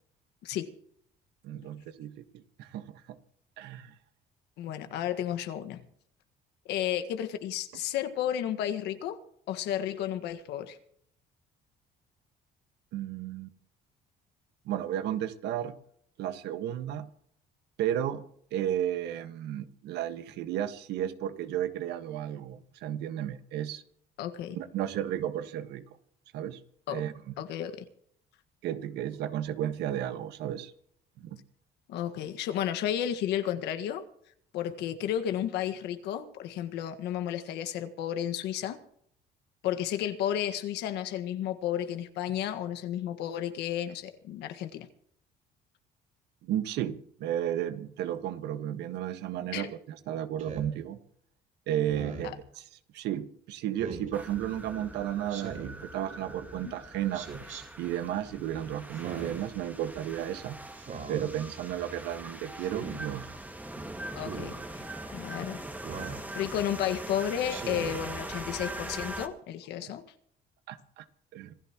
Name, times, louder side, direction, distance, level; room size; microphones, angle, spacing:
voice 1, 1.4-3.2 3.6-3.9 12.9-13.5 14.6-15.8 16.2-17.1 17.8-18.2 18.5-23.8 24.5-25.9 26.3-26.6 26.9-27.1 28.6-30.7 31.2-31.4 46.4-51.0 51.7-52.6 52.9-57.3 57.8-60.6 61.1-63.2 63.8-63.9 69.8-69.9 70.7-71.0 71.3-71.5, right 11 dB, 85° right, 1.6 m, -33 dB
voice 2, 4.6-5.8 6.7-9.2 9.5-10.8 24.2-24.6 26.9-27.0 27.4-27.8 31.9-34.0 34.5-38.8 39.6-44.9 49.5-49.7 56.6-56.7 64.2-65.6 66.3-70.0, left 10 dB, 85° left, 1.7 m, -32 dB
Speech synthesizer, 50.4-50.7 51.8-52.4 53.8-54.1 55.3-55.8 57.1-57.6 58.9-59.5 60.7-61.3 62.6-63.0 64.2-64.5 65.8-66.2 67.5-68.0, right 5 dB, 50° right, 5.9 m, -40 dB
sound 1, 54.1-69.3, right 1 dB, 10° right, 1.8 m, -42 dB
26.0 x 15.5 x 3.1 m
cardioid pair, 110°, 17 cm